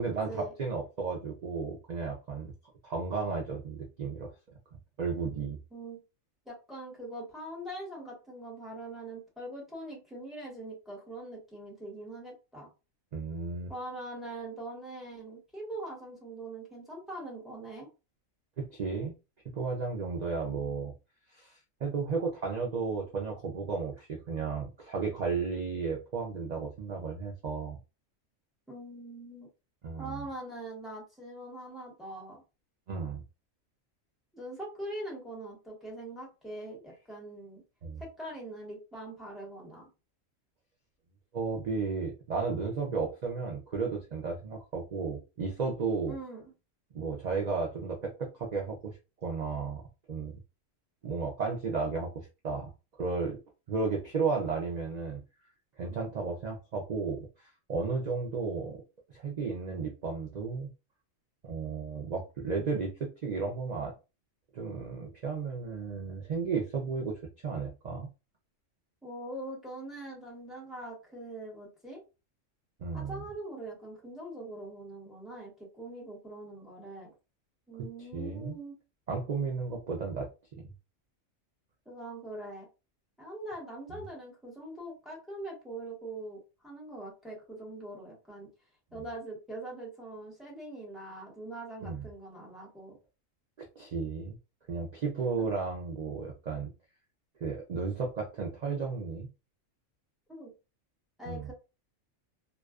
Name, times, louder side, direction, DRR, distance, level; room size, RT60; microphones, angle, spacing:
voice 1, 0.0-2.5 2.8-4.3 5.0-5.6 13.1-13.7 18.6-19.1 19.5-20.9 21.3-27.8 29.8-30.2 32.9-33.2 37.8-38.0 41.3-46.1 46.9-49.0 49.2-49.8 50.1-50.4 51.0-52.7 53.0-53.4 53.7-55.2 55.8-58.8 59.1-60.7 61.4-63.9 64.5-68.1 72.8-73.2 78.0-78.6 79.1-80.3 84.0-84.1 91.8-92.1 93.8-94.4 94.7-96.7 97.4-99.3 101.3-101.5, right 4 dB, 80° right, 0 dB, 0.3 m, -33 dB
voice 2, 6.5-12.7 13.7-17.9 28.7-29.5 30.0-32.4 34.3-37.6 38.0-39.9 46.1-46.5 69.0-72.0 72.9-77.1 77.7-78.8 81.9-82.7 83.2-88.5 88.9-93.0 95.4-95.5 100.3-100.5 101.2-101.5, right 1 dB, ahead, -3 dB, 0.8 m, -42 dB
2.3 x 2.3 x 2.3 m, 0.29 s
omnidirectional pair, 1.4 m